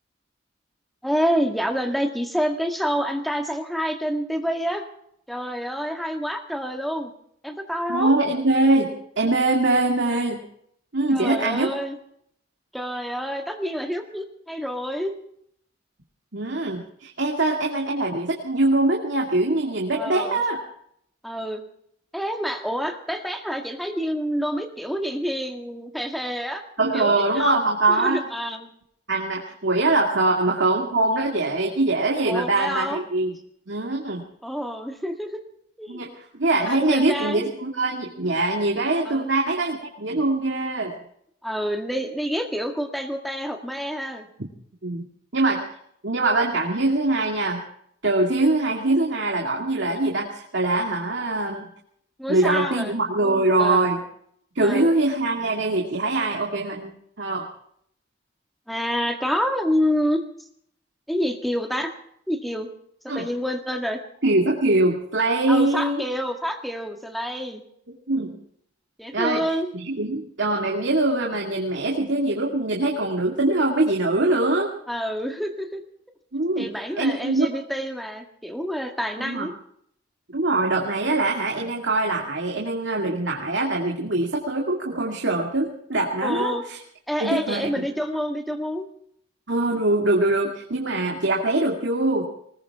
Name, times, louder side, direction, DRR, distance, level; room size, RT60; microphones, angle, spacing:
voice 1, 1.0-4.9 5.3-7.1 7.4-8.1 11.1-12.0 12.7-15.2 19.9-20.4 21.2-21.6 22.1-26.6 26.9-27.5 28.0-28.7 32.3-33.0 34.4-35.4 35.8-36.0 36.7-37.5 39.1-39.4 41.4-44.3 52.2-53.9 54.6-54.9 58.7-60.2 61.1-61.9 62.3-62.7 63.0-64.0 65.5-67.6 69.0-69.7 74.9-75.8 76.6-79.5 86.2-86.6 87.1-88.9, equal, ahead, 3 dB, 1.8 m, -28 dB
voice 2, 7.9-10.4 10.9-11.7 16.3-20.6 26.8-28.2 29.1-33.3 33.7-34.3 35.9-41.0 44.4-44.5 44.8-45.0 45.3-45.6 46.0-47.6 48.0-51.7 52.3-54.0 54.6-57.5 63.1-63.2 64.2-66.0 68.1-68.4 69.1-69.4 69.7-74.7 76.3-76.7 77.0-77.5 79.2-79.5 80.3-86.8 87.2-87.8 89.5-92.2, right 2 dB, 80° right, 0 dB, 2.3 m, -23 dB
20.0 x 20.0 x 3.6 m, 0.68 s
head